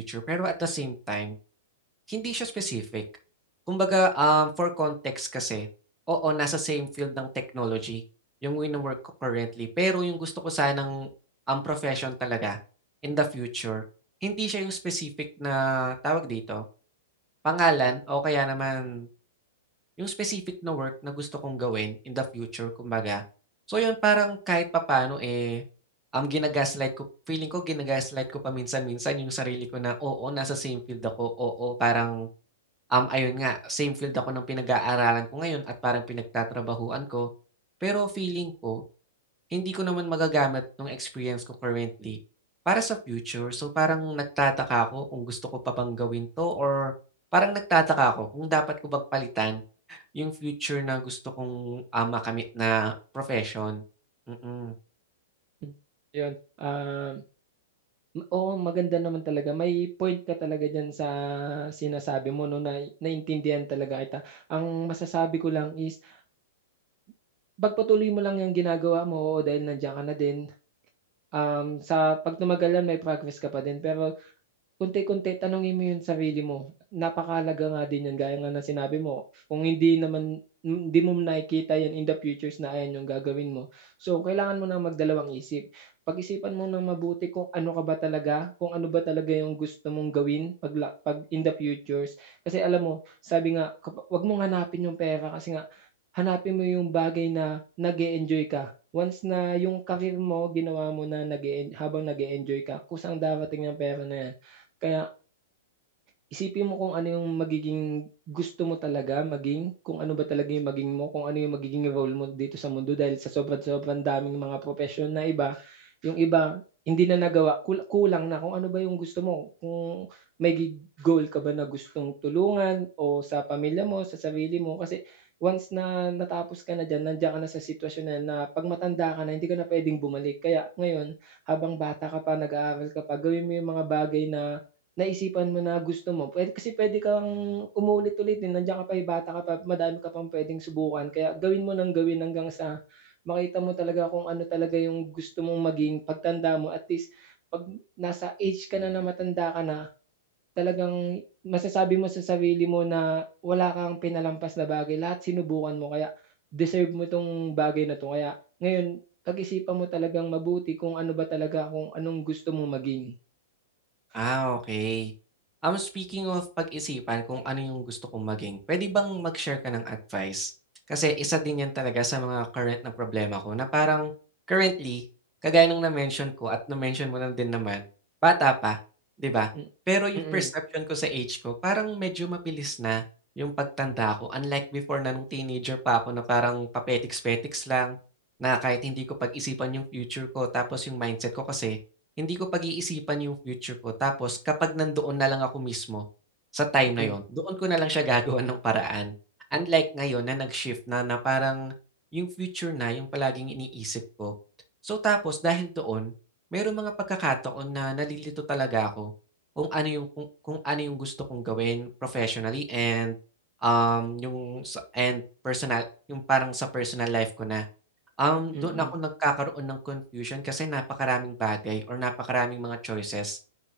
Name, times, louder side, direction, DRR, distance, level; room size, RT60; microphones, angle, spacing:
voice 1, 0.0-1.4 2.1-3.0 3.7-5.7 6.1-7.3 7.5-8.0 8.4-8.9 9.2-11.1 11.5-12.6 13.0-13.8 14.2-15.1 15.4-16.6 17.4-19.1 20.0-23.2 23.7-25.6 26.1-32.3 32.9-37.3 37.8-38.8 39.5-42.2 42.7-45.5 45.8-46.9 47.3-49.6 49.9-53.8 54.3-54.7 164.1-165.1 165.6-170.5 170.9-174.1 174.5-175.0 175.4-177.8 178.2-178.8 179.2-179.5 179.9-183.0 183.4-188.0 188.4-191.8 192.2-196.0 196.5-199.1 199.5-201.7 202.1-204.3 204.8-206.1 206.5-209.1 209.6-213.2 213.6-217.6 218.2-223.4, right 3 dB, 10° right, 1 dB, 1.8 m, -28 dB
voice 2, 56.1-57.2 58.1-66.2 67.6-70.5 71.3-74.3 74.8-95.9 96.1-105.1 106.3-134.6 135.0-149.9 150.6-156.1 156.5-158.3 158.6-159.0 159.3-163.1 179.6-179.7 180.1-180.5 197.0-197.1 218.5-218.9, right 7 dB, 35° right, 3 dB, 0.9 m, -28 dB
4.8 x 4.7 x 5.9 m, 0.35 s
hypercardioid pair, 110°, 0 cm